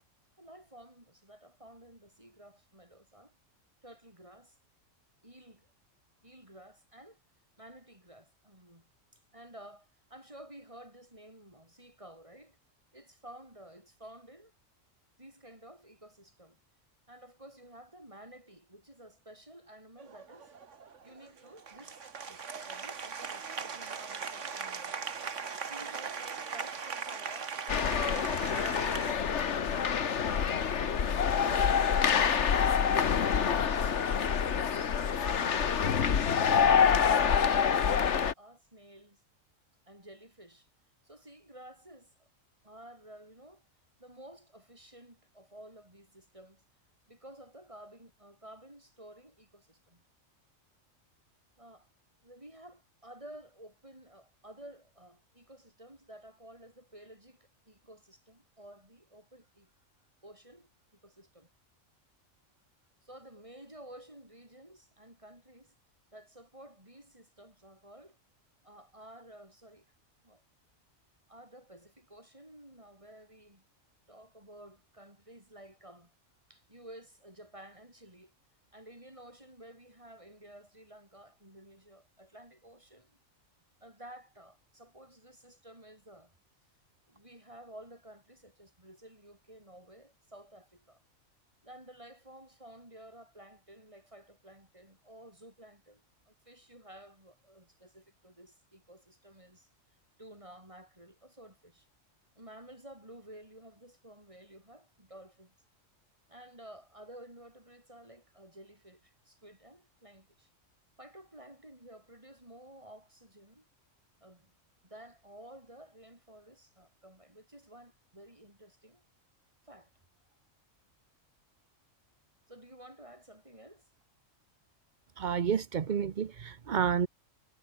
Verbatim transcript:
The life form so that are found in the seagrass meadows are turtle grass, eel, eel grass and manatee grass. Um, and uh, I'm sure we heard this name uh, sea cow, right? It's found, uh, it's found in these kind of ecosystem. And of course you have the manatee, which is a special animal that is unique to this are snails and jellyfish. So sea grasses are uh, you know the most efficient of all of these systems because of the carbon uh, carbon storing ecosystem. Uh, we have other open uh, other uh, ecosystems that are called as the pelagic ecosystem or the open e ocean ecosystem. So the major ocean regions and countries that support these systems are called uh, are uh, sorry uh, are the Pacific Ocean, uh, where we talk about countries like um, U S, uh, Japan and Chile, and Indian Ocean where we have India, Sri Lanka, Indonesia. Atlantic Ocean uh, that uh, supports this system is uh, we have all the countries such as Brazil, U K, Norway, South Africa. Then the life forms found here are plankton like phytoplankton or zooplankton. Uh, fish you have uh, specific to this ecosystem is tuna, mackerel or swordfish. Mammals are blue whale, you have the sperm whale, you have dolphins. And uh, other invertebrates are like uh, jellyfish, squid and flying fish. Phytoplankton here produce more oxygen uh, than all the rainforests uh, combined, which is one very interesting fact. So do you want to add something else? Uh, yes, definitely. And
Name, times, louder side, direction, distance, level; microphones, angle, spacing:
voice 1, 0.4-3.3 3.8-4.6 5.2-5.7 6.2-7.2 7.6-12.6 12.9-14.5 15.2-16.6 17.1-20.5 21.0-25.1 25.6-30.0 31.3-39.2 39.9-40.7 41.0-42.3 42.6-43.7 44.0-46.6 47.1-50.0 51.6-51.9 52.2-59.7 60.2-61.5 63.0-65.7 66.1-68.2 68.6-69.9 70.2-70.4 71.3-73.6 74.1-76.1 76.5-78.3 78.7-83.2 83.8-86.3 87.1-91.0 91.6-99.7 100.2-101.9 102.4-105.5 106.3-110.5 111.0-113.7 114.2-114.5 114.8-119.0 119.6-119.9 122.5-123.9, right 1 dB, 25° right, 6.3 m, -53 dB
Applause, 20.0-29.1, right 6 dB, 65° right, 1.9 m, -39 dB
sound 1, 27.7-38.3, left 7 dB, 65° left, 1.5 m, -26 dB
voice 2, 125.2-127.1, right 7 dB, 45° right, 0.8 m, -30 dB
omnidirectional pair, 1.3 m